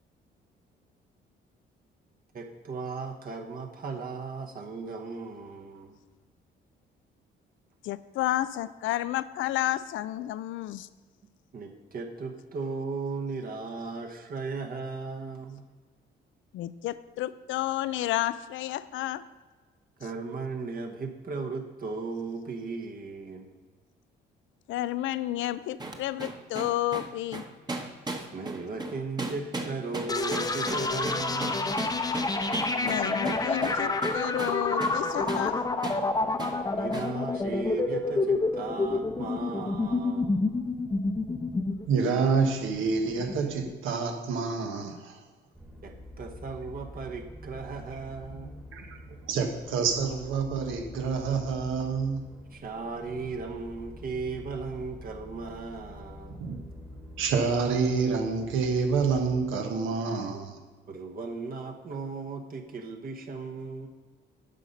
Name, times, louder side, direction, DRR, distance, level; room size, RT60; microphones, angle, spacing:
voice 1, 2.3-6.0 11.5-15.6 20.0-23.5 28.3-31.8 36.7-40.4 45.8-48.6 52.5-56.4 60.9-63.9, right 4 dB, 45° right, 3 dB, 1.1 m, -36 dB
voice 2, 7.8-10.9 16.5-19.2 24.7-27.4 32.8-35.7, left 14 dB, 75° left, 15 dB, 0.4 m, -31 dB
sound 1, 25.8-35.0 35.3-35.5 35.8-36.0 36.4-36.6 36.9-37.1, right 2 dB, 20° right, 1.0 m, -36 dB
sound 2, 30.1-43.7, left 3 dB, 20° left, 0.7 m, -29 dB
voice 3, 41.9-45.2 48.7-49.0 49.3-52.3 56.4-56.6 57.2-60.6, right 5 dB, 80° right, 4 dB, 1.3 m, -27 dB
sound 3, 45.5-59.5, left 1 dB, 5° right, 1.3 m, -46 dB
10.5 x 5.7 x 5.3 m, 1.4 s
cardioid pair, 90°, 20 cm